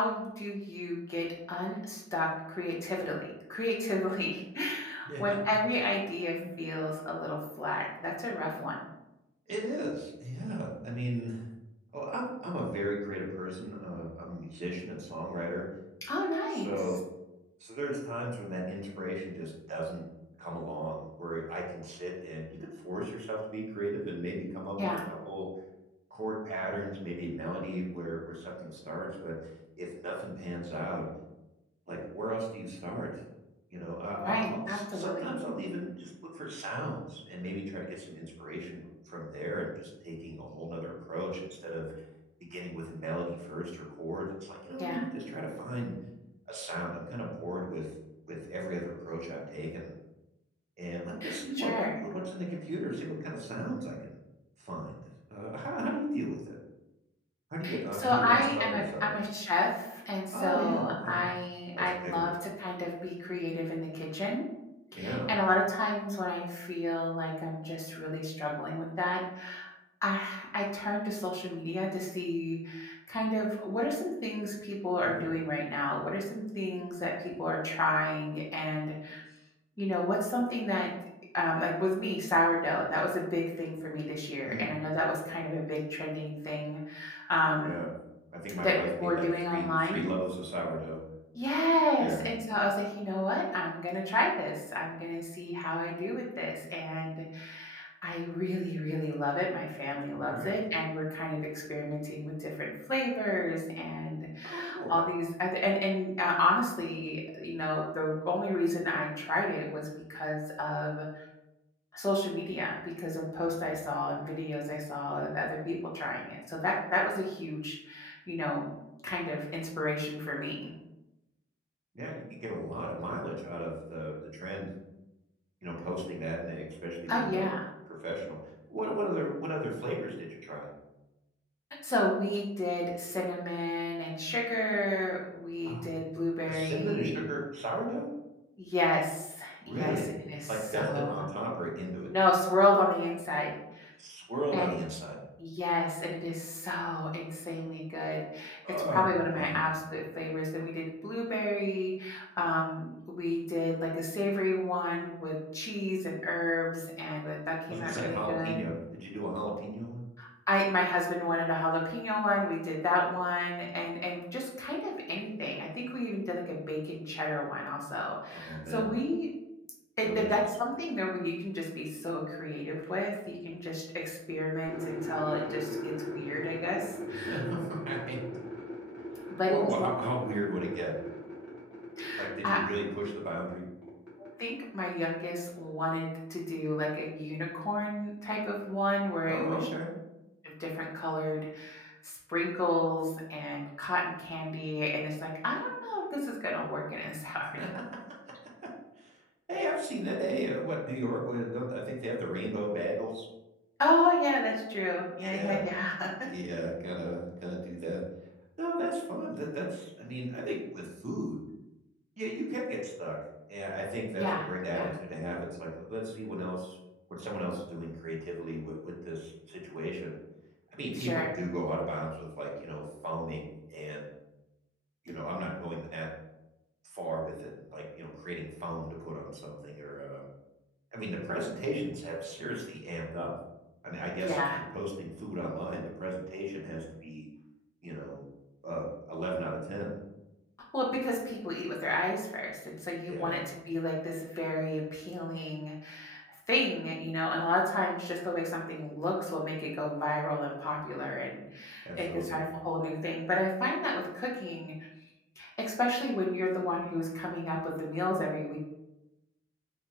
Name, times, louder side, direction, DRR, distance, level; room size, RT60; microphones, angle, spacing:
voice 1, 0.0-8.9 16.0-16.8 24.8-25.0 34.1-35.3 44.8-45.0 51.2-51.9 57.6-64.5 64.9-69.7 70.0-79.2 79.8-80.9 81.3-87.8 88.6-90.1 91.3-109.8 110.1-111.3 111.9-118.7 119.0-120.7 127.1-127.6 131.8-137.2 138.6-140.0 140.3-141.2 142.1-143.9 144.5-144.7 145.4-148.6 148.9-158.5 160.2-169.3 170.0-177.4 179.3-179.9 182.0-182.6 184.4-189.7 190.4-197.6 203.8-206.3 214.1-214.4 214.7-214.9 220.9-221.3 234.2-234.6 240.7-246.2 246.5-254.9 255.4-258.6, left 1 dB, 15° left, -3 dB, 0.4 m, -32 dB
voice 2, 5.1-5.4 6.4-6.5 9.5-11.5 11.9-15.6 16.5-17.0 17.6-20.0 20.4-25.5 26.1-29.5 29.8-31.0 31.9-33.1 33.7-41.9 42.5-45.9 46.5-47.9 48.3-49.9 50.8-54.0 54.6-55.0 55.3-56.5 57.5-58.6 58.9-59.0 60.3-61.2 61.7-62.3 64.9-65.3 75.0-75.3 84.4-84.6 87.6-87.9 88.3-91.0 92.0-92.2 100.1-100.5 104.5-104.9 113.6-113.7 121.9-124.7 125.6-127.4 128.0-130.7 135.6-135.9 136.5-138.1 139.7-140.0 140.5-142.1 144.0-145.2 148.6-149.0 149.3-149.6 157.7-160.0 168.4-168.9 170.0-170.3 177.2-178.4 179.5-180.9 182.2-183.7 189.3-189.9 197.6-197.7 199.0-199.2 199.5-203.3 205.2-205.6 206.3-208.0 208.6-211.4 212.2-213.2 213.5-216.8 217.1-220.2 220.7-224.1 225.0-226.1 226.9-230.2 230.9-233.3 233.8-234.4 234.7-237.3 237.8-238.2 238.6-240.0 243.1-243.4 251.9-252.4, right 1 dB, 40° right, -2 dB, 0.6 m, -36 dB
sound 1, 174.6-183.6 183.8-184.5, equal, 5° right, 1.0 m, -40 dB
2.9 x 2.3 x 2.6 m, 0.91 s
head